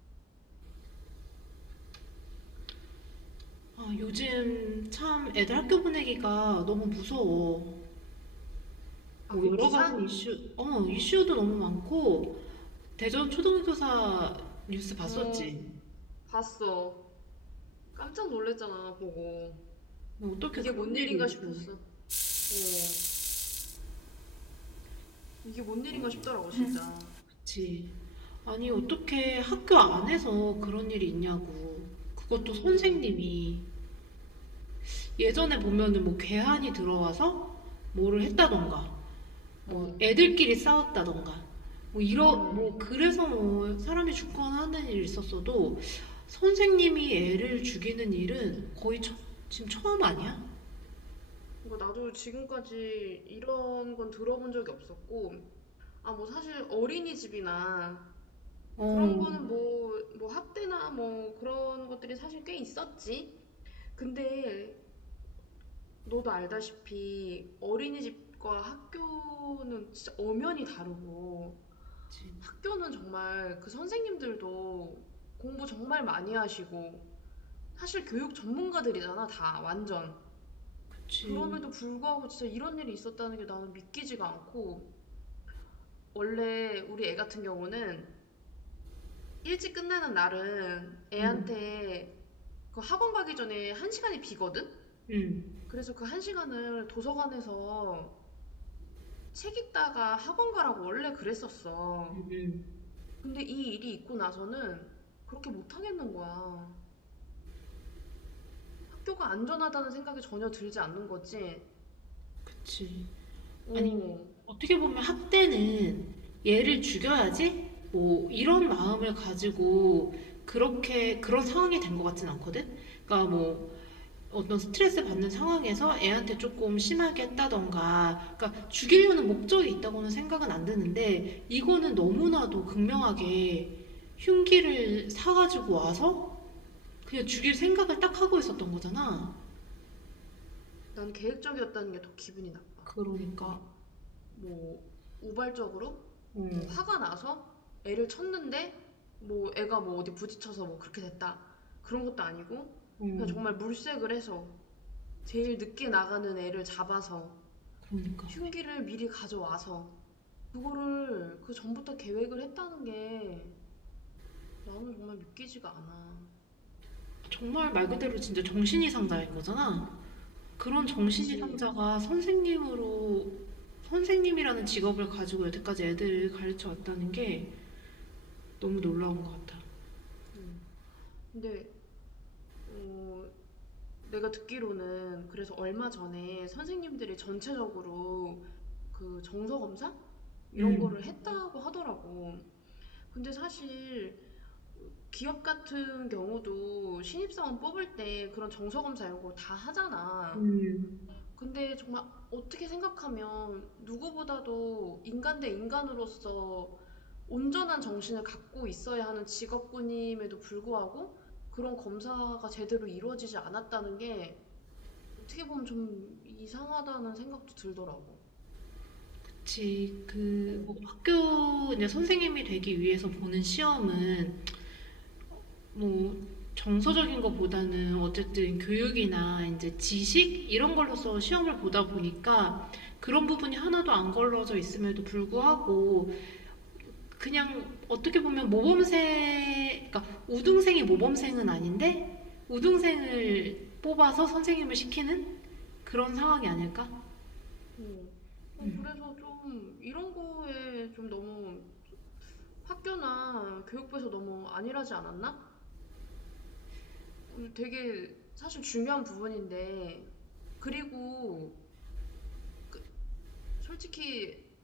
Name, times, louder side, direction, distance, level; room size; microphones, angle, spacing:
voice 1, 3.8-7.7 9.3-12.7 13.0-15.7 20.2-21.5 27.5-31.9 32.3-33.6 34.8-38.9 39.7-41.4 41.7-49.2 49.5-50.4 58.8-59.4 72.2-72.3 81.1-81.6 91.2-91.4 95.1-95.4 102.1-102.6 112.6-113.0 113.7-113.9 114.5-116.1 116.4-117.6 117.9-133.7 134.1-136.4 137.0-139.3 143.0-143.5 146.3-146.8 153.0-153.4 157.9-158.4 167.2-169.9 170.6-173.3 173.8-177.5 178.6-179.6 190.6-190.9 200.3-200.9 219.5-224.9 225.3-225.4 225.7-226.2 226.6-236.5 236.8-242.0 242.5-243.6 243.8-245.2 245.8-247.0 248.6-248.8 256.7-256.8, right 2 dB, 55° right, 2.6 m, -29 dB
voice 2, 9.3-10.0 15.0-15.7 16.3-17.1 18.0-19.6 20.5-21.8 22.5-23.1 25.4-27.1 32.3-33.0 39.7-40.0 42.1-42.6 51.6-55.5 56.0-58.1 58.9-63.3 63.7-64.8 66.1-75.0 75.4-77.1 77.8-80.2 81.2-84.9 85.5-85.7 86.1-88.1 89.4-92.1 92.7-94.8 95.7-98.1 99.3-102.3 103.2-104.9 105.3-106.8 108.9-111.7 113.7-114.3 140.9-142.9 143.4-143.7 144.4-144.8 145.2-146.0 146.5-147.5 147.8-148.8 149.2-151.5 151.8-152.7 153.2-154.6 155.3-157.4 158.3-160.0 160.5-163.6 164.6-166.3 171.0-171.6 180.3-180.6 180.9-181.7 182.7-183.3 184.0-188.5 188.9-190.0 190.5-192.5 192.8-194.2 194.8-200.4 201.1-207.0 207.3-211.2 211.5-214.4 215.2-218.2 220.5-220.8 247.8-248.1 248.6-251.7 252.2-252.3 252.6-255.4 257.3-260.1 260.6-261.5 262.7-262.8 263.6-264.4, left 3 dB, 45° left, 1.3 m, -37 dB
sound 1, 22.1-24.5 24.9-27.2, left 1 dB, ahead, 1.5 m, -35 dB
25.5 x 21.0 x 9.2 m
head